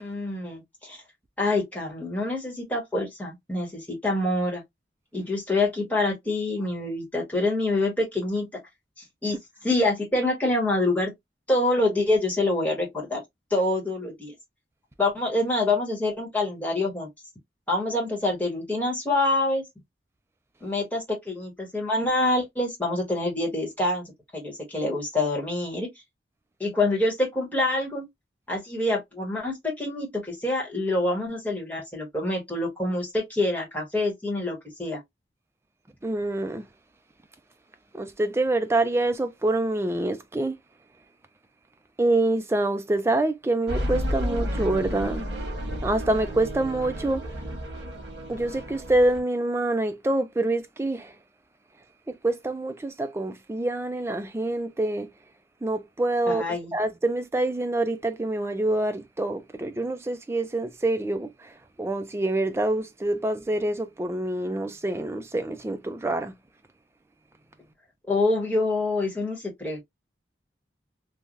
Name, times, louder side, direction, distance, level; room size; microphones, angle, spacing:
voice 1, 0.0-1.0 1.4-4.6 5.1-8.5 9.2-9.4 9.6-11.1 11.5-13.2 13.5-14.3 15.0-17.1 17.7-19.6 20.6-24.1 24.3-25.9 26.6-28.0 28.5-35.0 56.3-56.7 68.1-69.8, left 2 dB, 10° left, 1.2 m, -26 dB
voice 2, 36.0-36.6 37.9-40.6 42.0-45.3 45.8-47.4 48.3-51.1 52.1-55.1 55.6-56.4 56.7-66.4, right 2 dB, 15° right, 0.3 m, -26 dB
sound 1, 43.7-49.2, equal, 70° right, 1.4 m, -31 dB
3.2 x 2.3 x 2.5 m
head